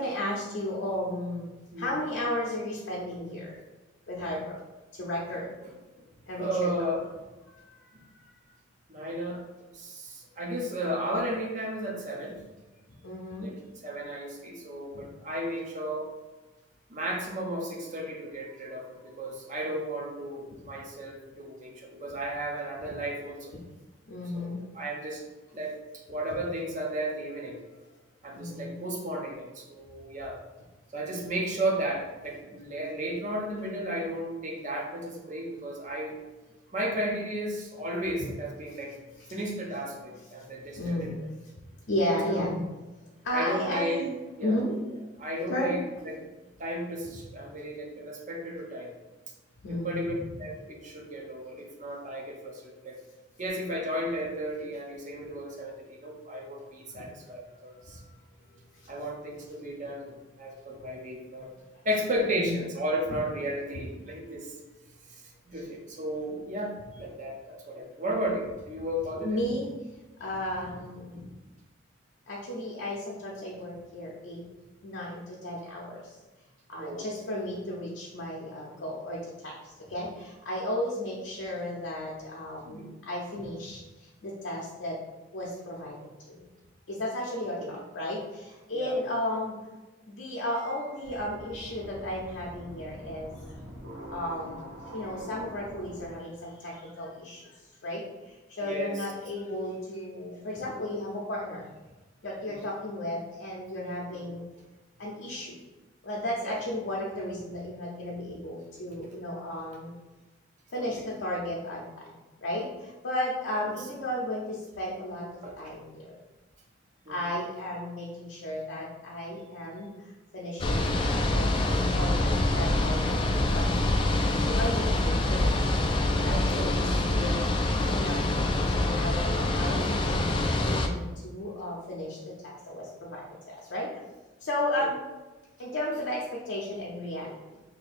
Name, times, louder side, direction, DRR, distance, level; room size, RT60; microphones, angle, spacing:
voice 1, 0.0-1.5 1.8-3.6 4.1-4.6 4.9-5.5 6.3-7.0 7.5-8.1 13.0-13.5 14.9-15.0 24.1-24.6 28.3-28.7 40.3-41.2 41.9-42.6 43.2-44.1 44.4-44.8 45.5-45.7 49.6-50.2 56.9-57.1 57.9-58.1 58.7-58.9 62.3-62.6 69.2-69.7 70.2-71.3 72.3-74.4 74.8-76.2 76.7-85.0 85.3-86.4 86.9-89.6 90.1-93.4 94.1-94.6 94.8-101.7 102.2-104.4 105.0-105.5 106.0-109.9 110.7-112.1 112.4-116.2 117.1-123.7 124.3-127.4 127.9-133.9 134.4-134.9 135.6-137.4, left 1 dB, 70° left, -4 dB, 0.6 m, -34 dB
voice 2, 6.4-7.0 8.9-9.4 9.7-12.4 13.4-16.1 16.9-23.6 24.3-25.2 25.5-25.8 26.1-27.6 28.2-30.4 30.9-36.2 36.7-38.9 39.3-41.1 42.2-42.5 43.3-44.0 44.4-44.6 45.2-46.2 46.6-48.9 49.7-50.1 50.4-53.0 53.4-58.0 58.9-61.5 61.8-64.5 65.5-69.4 76.8-77.1 82.6-82.9 83.4-83.5 87.6-87.8 88.7-89.1 98.6-99.0 102.5-102.6 104.1-104.2 106.4-106.6 110.8-111.1 113.5-113.6 115.4-115.7 117.1-117.2 126.1-126.7 134.8-134.9, right 1 dB, 40° right, 0 dB, 0.6 m, -34 dB
sound 1, 91.0-96.1, equal, 60° right, 1.2 m, -44 dB
sound 2, 120.6-130.9, left 1 dB, 25° left, 0.3 m, -25 dB
2.8 x 2.7 x 4.1 m, 1.1 s
head